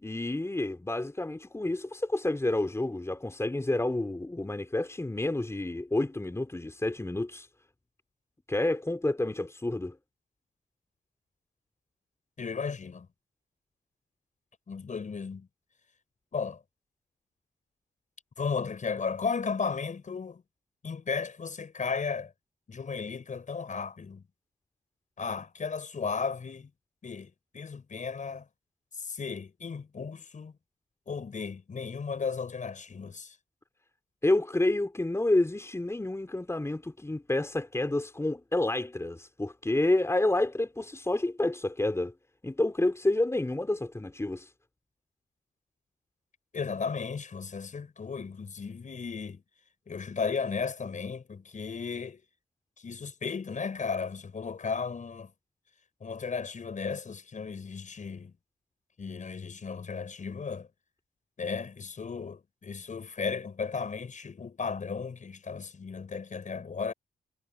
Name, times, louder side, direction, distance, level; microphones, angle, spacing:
voice 1, 0.0-7.5 8.5-10.0 34.2-42.1 42.4-44.5, left 2 dB, 15° left, 4.2 m, -29 dB
voice 2, 12.4-13.1 14.7-15.5 16.3-16.6 18.4-20.4 20.8-22.3 22.7-24.2 25.2-26.7 27.0-28.5 29.0-30.6 31.1-33.4 46.5-49.4 49.9-52.2 52.8-55.3 56.0-58.3 59.0-60.7 61.4-66.9, left 5 dB, 50° left, 6.3 m, -35 dB
cardioid pair, 65°, 16 cm